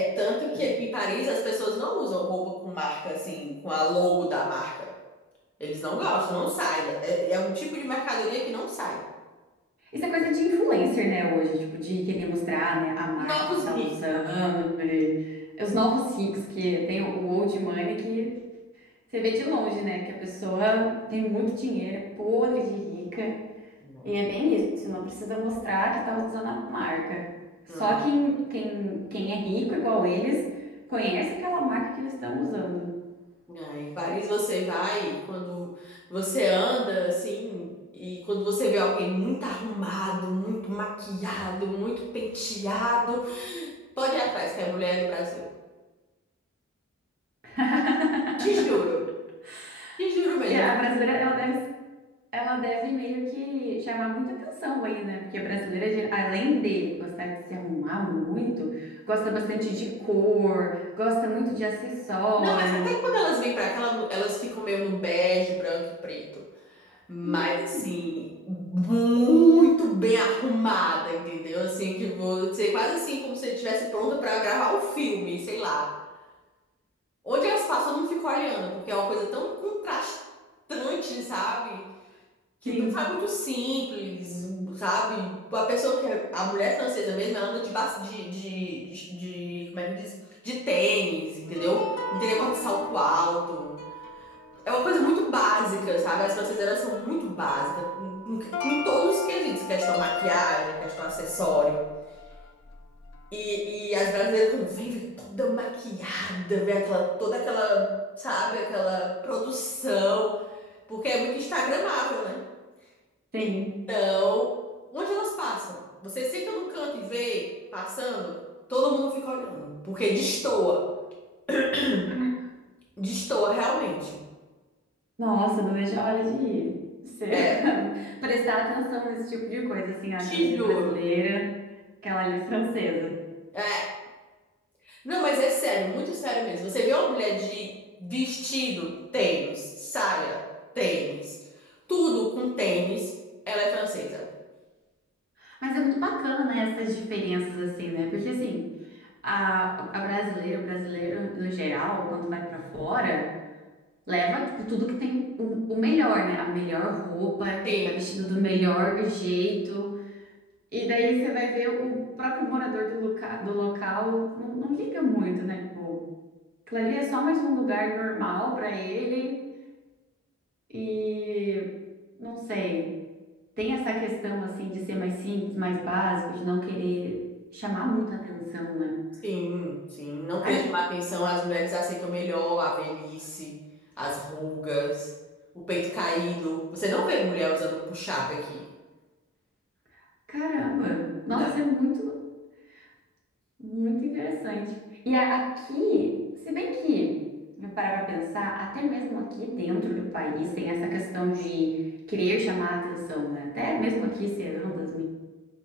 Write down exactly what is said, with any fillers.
É tanto que aqui em Paris as pessoas não usam roupa com marca assim, com a logo da marca. Eles não gostam, não sai. É, é um tipo de mercadoria que não sai. Isso é coisa de influencer, né, hoje, tipo, de querer mostrar, né, a marca que tá usando, os novos ricos, que tem o old money, que você vê de longe, né, que a pessoa tem muito dinheiro, podre de rica, e é bem isso, você não precisa mostrar que tá usando a marca. Só quem, quem, quem é rico, igual eles, conhece aquela marca que eles estão usando. Ah, em Paris você vai, quando você anda, assim... E quando você vê alguém muito arrumado, muito maquiado, muito penteado, pode ir atrás, que é a mulher do Brasil. Te juro. Te juro mesmo. E a brasileira, ela deve, ela deve meio que chamar muita atenção aí, né? Porque a brasileira, além de gostar de se arrumar muito, gosta bastante de cor, gosta muito de acessórios. Não, mas até quando elas vêm pra cá, elas ficam meio no bege, branco e preto. Mas, assim, muito bem arrumada, entendeu? Assim, que você quase assim, como se você estivesse pronta pra gravar um filme, sei lá. Onde elas passam, eu não fico olhando, porque é uma coisa tão contrastante, sabe? Que não sabe, muito simples, sabe? A pessoa que é, a mulher francesa mesmo, ela anda de, de, de, de, de como é que diz? De tênis, entendeu? Não tem negócio de salto alto. É uma coisa muito básica, sabe? As francesas são muito básicas, em, em todos os quesitos, questão maquiagem, questão acessório. E, e as brasileiras, quando vem, vem toda maquiada, vem aquela, toda aquela, sabe, aquela produção, porque é muito instagramável, né? Sim. Então, onde elas passam? Você senta no canto e vê, passando, todo mundo fica olhando, porque destoa. Destoa realmente. Nossa, não vejo a hora de você é. prestar atenção nesse tipo de coisa, assim, a brasileira, aquela ali francesa. É. Não, mas é sério, muito sério mesmo. Você vê uma mulher de vestido, tênis, saia, tênis, tudo com tênis, ela é francesa. Mas é muito bacana, né, essas diferenças, assim, né? Porque, assim, a, a brasileira, o brasileiro, no geral, quando vai pra fora... Leva, tipo, tudo que tem o, o melhor, né? A melhor roupa, tem tá vestido do melhor jeito. E daí você vai ver o próprio morador do, loca, do local não, não liga muito, né? Tipo, aquilo ali é só mais um lugar normal pra ele. E não sei. Tem essa questão, assim, de ser mais simples, mais básico, de não querer chamar muita atenção, né? Sim, sim. Não querer chamar atenção, as mulheres aceitam melhor a velhice. As rugas, o peito caído. Você não vê mulher usando push-up aqui. Caramba! Nossa, não. É muito, muito interessante. E aqui, se bem que, me parar pra pensar, até mesmo aqui dentro do país tem essa questão de querer chamar a atenção, né? Até mesmo aqui você anda,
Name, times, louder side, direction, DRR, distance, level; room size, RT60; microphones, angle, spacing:
voice 1, 0.0-4.9 5.6-9.0 13.2-13.9 23.8-24.1 27.7-28.0 33.5-43.7 44.0-45.4 48.4-49.0 50.0-50.7 62.4-66.4 66.8-67.5 67.8-75.9 77.2-80.1 80.7-81.8 82.6-90.1 90.4-93.7 94.7-101.8 103.3-107.9 108.2-110.3 110.9-112.4 113.4-113.5 113.9-114.5 114.9-117.4 117.7-118.4 118.7-120.8 121.5-122.1 123.0-124.2 127.3-127.6 130.2-131.0 133.5-133.8 134.9-137.7 138.0-140.4 140.8-141.3 141.9-143.1 143.5-144.2 157.6-158.0 179.2-183.5 184.0-185.1 185.7-188.6 191.3-191.5, equal, 5° left, -5 dB, 0.5 m, -27 dB
voice 2, 9.9-13.4 13.7-18.3 19.1-23.4 24.0-27.2 27.7-30.5 30.9-32.9 47.4-48.5 49.4-50.0 50.5-51.6 52.3-62.9 67.2-67.9 82.6-83.0 113.3-113.7 122.1-122.3 125.2-126.8 127.2-131.5 132.0-133.2 145.4-148.7 149.2-153.3 154.1-157.6 158.0-160.1 160.7-166.0 166.7-169.4 170.7-171.7 172.2-172.9 173.6-177.2 177.5-179.0 180.4-180.6 190.3-192.1 192.8-192.9 193.6-194.8 195.0-196.1 196.4-197.2 197.6-201.8 202.1-205.0, equal, 45° right, -3 dB, 0.8 m, -27 dB
sound 1, 91.5-102.8 103.0-103.2, left 4 dB, 80° left, 0.4 m, -35 dB
4.5 x 2.6 x 2.8 m, 1.2 s
head